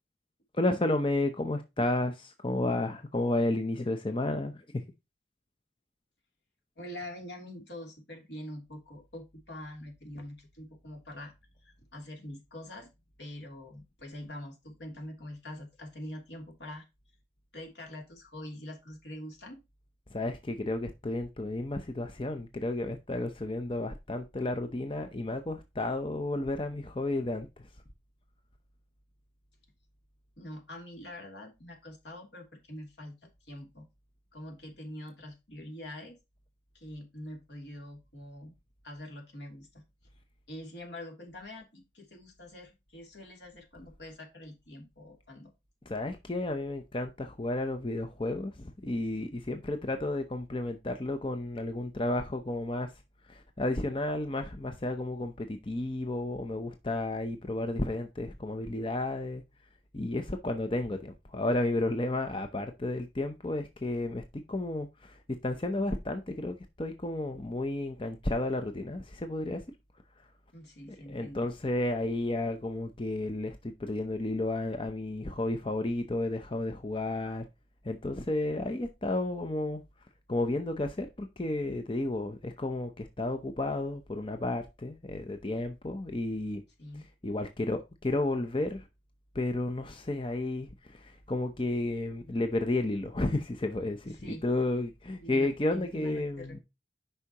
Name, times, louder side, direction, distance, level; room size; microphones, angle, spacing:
voice 1, 0.5-4.8 20.1-27.7 45.9-52.9 53.3-59.4 59.9-69.6 71.1-77.5 77.8-79.8 80.3-86.6 87.2-88.9 89.3-96.6, left 2 dB, 30° left, 0.7 m, -32 dB
voice 2, 6.8-11.3 11.6-12.9 13.2-16.8 17.5-19.6 30.4-33.9 34.3-36.2 36.7-38.5 38.8-39.8 40.5-45.5 70.5-71.5 86.8-87.1 94.0-94.4 95.2-96.6, left 1 dB, 80° left, 2.9 m, -44 dB
8.3 x 5.6 x 2.9 m
head